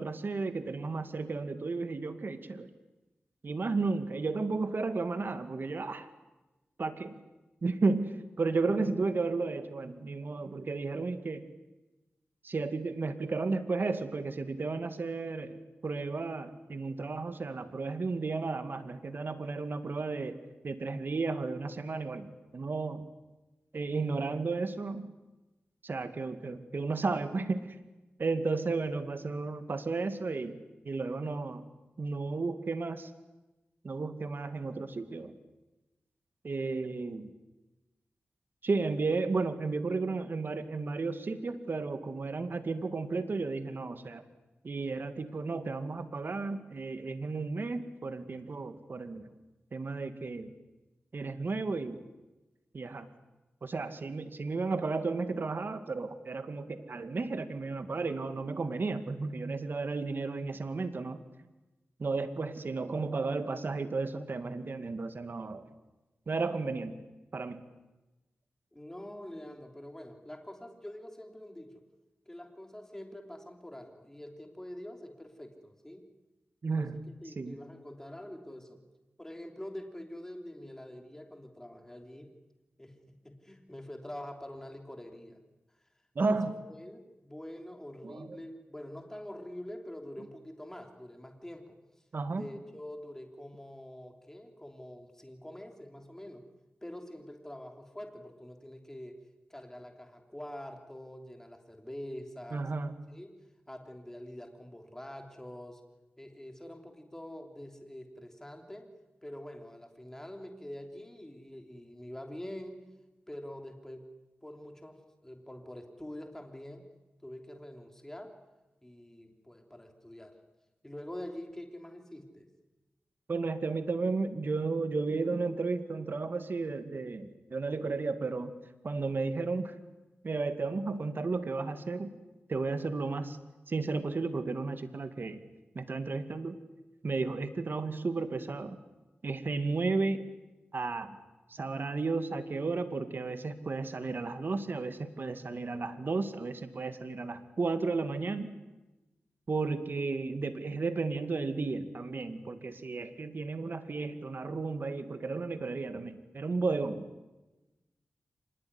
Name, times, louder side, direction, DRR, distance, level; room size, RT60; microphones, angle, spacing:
voice 1, 0.0-2.7 3.4-6.1 6.8-7.2 7.6-11.5 12.4-20.4 20.6-23.0 23.7-25.1 25.8-27.7 28.2-31.7 32.0-33.1 33.8-35.3 36.4-37.3 38.6-44.2 44.6-49.3 49.7-50.5 51.1-52.0 52.7-53.1 53.6-61.2 62.0-65.7 66.3-67.0 67.3-67.6 76.6-77.0 77.4-77.6 86.2-86.6 88.0-88.4 92.1-92.4 102.5-102.9 123.3-128.5 128.8-129.8 130.2-132.1 132.5-133.4 133.7-135.4 135.7-136.6 137.0-138.8 139.2-140.3 140.7-141.2 141.5-148.5 149.5-157.1, right 3 dB, 60° right, 9 dB, 2.2 m, -33 dB
voice 2, 68.7-71.8 72.2-76.1 76.7-76.9 77.2-78.8 79.2-82.3 82.8-85.4 86.2-86.4 86.7-91.8 92.3-96.5 96.8-99.2 99.5-102.7 103.1-103.4 103.7-105.8 106.2-108.9 109.2-112.8 113.3-114.1 114.4-116.8 117.2-118.3 118.8-120.3 120.8-122.5, left 1 dB, 10° left, 4 dB, 3.3 m, -45 dB
25.5 x 20.0 x 9.7 m, 1.1 s
cardioid pair, 60°, 4 cm